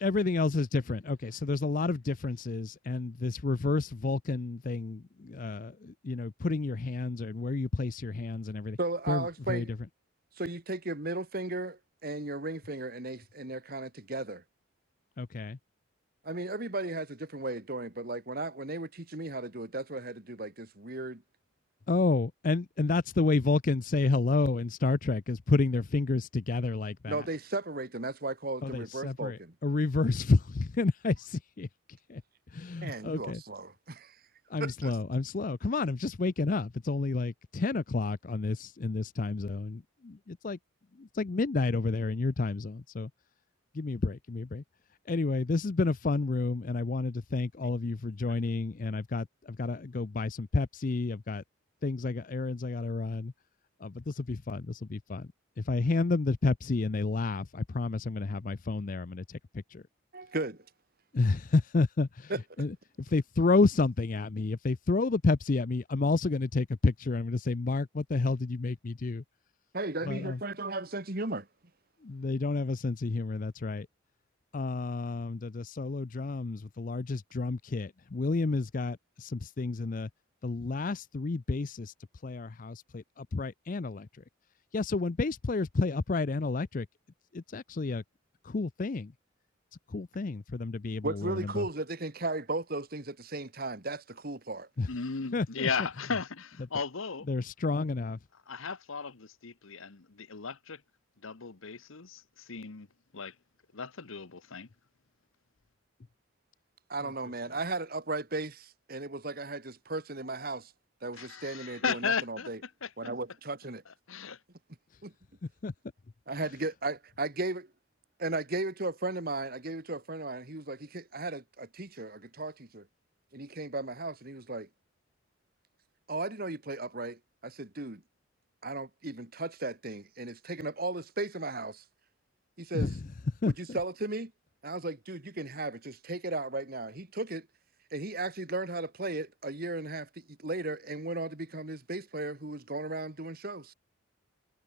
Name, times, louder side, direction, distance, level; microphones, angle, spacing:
voice 1, 0.0-8.8 9.1-9.7 15.2-15.6 21.9-27.2 28.6-31.7 32.1-32.2 32.5-33.4 34.5-40.6 41.0-43.1 43.7-44.6 45.1-51.4 51.8-53.3 53.8-55.3 55.6-59.8 61.1-62.3 62.6-69.2 70.0-70.4 72.0-73.9 74.5-80.1 80.4-81.9 82.2-84.1 84.7-86.9 87.3-88.0 88.4-89.1 89.9-91.7 94.8-94.9 95.3-95.7 97.3-98.2 115.6-115.7 132.7-132.9 133.4-133.8, left 3 dB, 40° left, 0.5 m, -30 dB
voice 2, 8.8-9.7 10.4-14.4 16.2-21.2 27.1-29.5 32.8-34.2 34.6-34.9 60.1-60.6 62.3-62.4 69.7-71.5 91.0-94.7 106.9-110.7 111.0-112.6 113.0-113.8 115.0-115.1 116.3-117.7 118.2-122.9 123.3-124.7 126.1-128.0 128.6-131.8 132.6-132.9 133.6-134.3 134.6-137.5 137.9-143.7, right 2 dB, 45° right, 2.1 m, -35 dB
voice 3, 94.9-97.3 98.5-100.8 101.2-102.9 103.1-103.3 103.7-104.7 111.2-113.1 113.9-114.4, left 5 dB, 75° left, 1.1 m, -36 dB
head